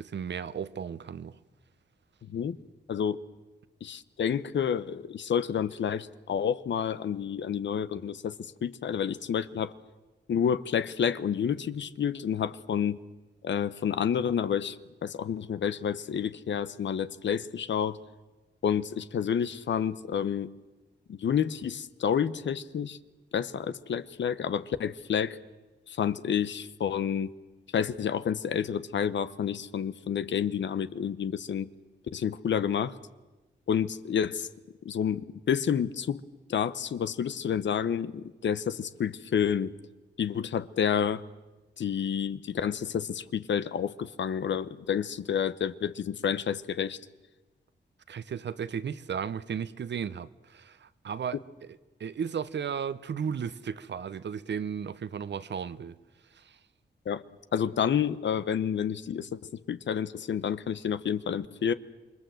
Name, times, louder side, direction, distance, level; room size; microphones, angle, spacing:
voice 1, 0.0-1.4 48.1-51.4 52.0-56.0 56.3-56.6, right 7 dB, 70° right, 0.9 m, -35 dB
voice 2, 3.8-9.7 10.3-13.0 13.4-14.8 15.0-18.0 18.6-20.5 21.1-23.0 23.3-25.4 25.9-27.3 27.7-31.7 32.1-32.9 33.7-34.5 34.8-36.2 36.5-39.7 40.2-41.2 41.8-47.0 57.1-57.2 57.5-59.4 59.7-61.7, left 8 dB, 80° left, 0.9 m, -29 dB
27.5 x 22.5 x 7.8 m
cardioid pair, 70°, 19 cm